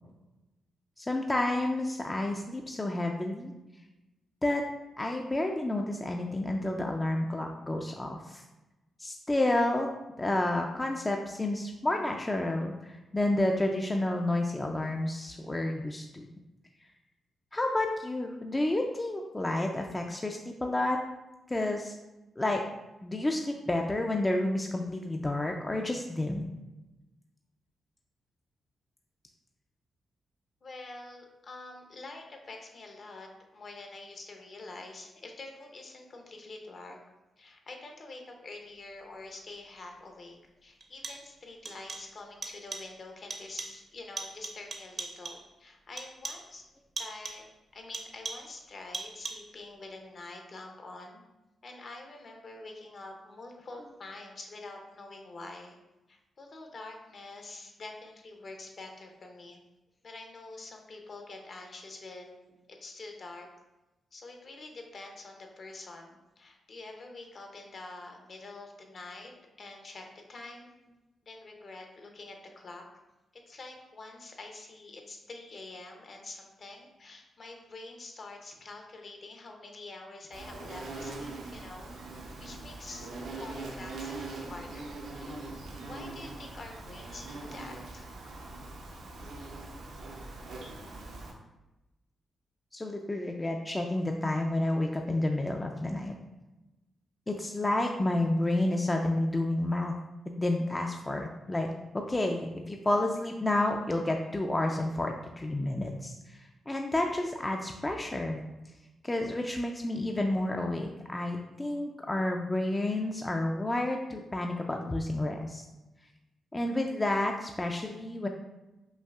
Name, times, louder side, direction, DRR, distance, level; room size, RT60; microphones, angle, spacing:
voice 1, 1.0-3.5 4.4-4.6 5.0-8.4 9.0-9.9 10.2-16.3 17.5-21.0 21.5-22.0 22.4-22.6 23.0-26.5 53.8-53.9 92.7-96.2 97.3-99.9 100.4-108.4 109.0-115.6 116.5-118.3, left 1 dB, 20° left, 2 dB, 0.3 m, -30 dB
voice 2, 30.6-37.0 37.4-46.6 47.0-47.4 47.7-51.2 51.6-55.8 56.1-59.6 60.0-63.5 64.1-70.7 71.2-72.8 73.3-81.9 82.4-83.1 83.4-85.4 85.8-88.1, left 2 dB, 55° left, 3 dB, 0.7 m, -46 dB
sound 1, 39.8-39.9 40.8-41.4 41.6-42.2 42.4-43.0 43.3-43.9 44.2-45.5 46.0-46.5 47.0-47.5 47.9-48.6 48.9-49.6, right 3 dB, 45° right, 0.6 m, -41 dB
Insect, 80.3-91.3, right 2 dB, 85° right, 0.7 m, -42 dB
5.3 x 2.5 x 2.4 m, 1.0 s
cardioid pair, 65°, 0 cm